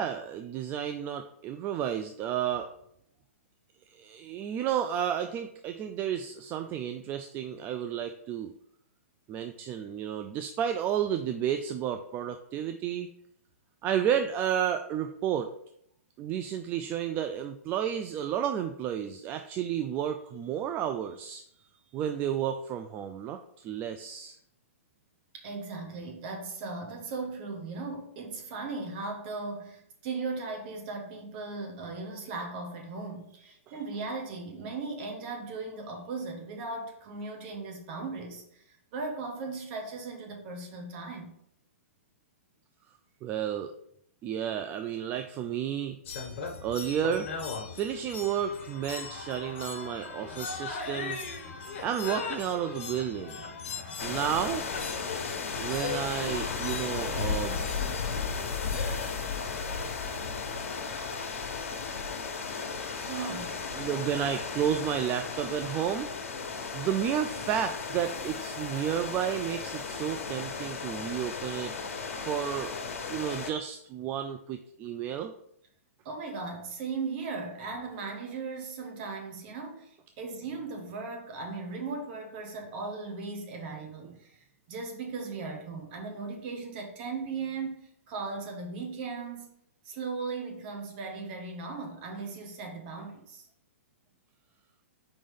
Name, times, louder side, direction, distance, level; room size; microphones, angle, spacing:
voice 1, 0.0-2.7 3.9-8.5 9.3-13.1 13.8-15.5 16.2-21.4 21.9-24.4 43.2-43.7 44.2-46.0 46.6-47.3 47.7-51.2 51.8-53.4 54.0-54.6 55.6-57.6 62.6-63.3 63.7-66.1 66.7-71.7 72.2-72.7 73.1-75.3, right 9 dB, 25° right, 0.4 m, -32 dB
voice 2, 25.3-41.3 63.0-63.6 76.0-89.5 89.8-93.5, right 4 dB, 45° right, 1.5 m, -37 dB
sound 1, 46.0-59.7, left 5 dB, 50° left, 1.4 m, -39 dB
sound 2, 54.0-73.5, left 5 dB, 65° left, 1.1 m, -35 dB
4.9 x 3.9 x 5.1 m
hypercardioid pair, 135°, 8 cm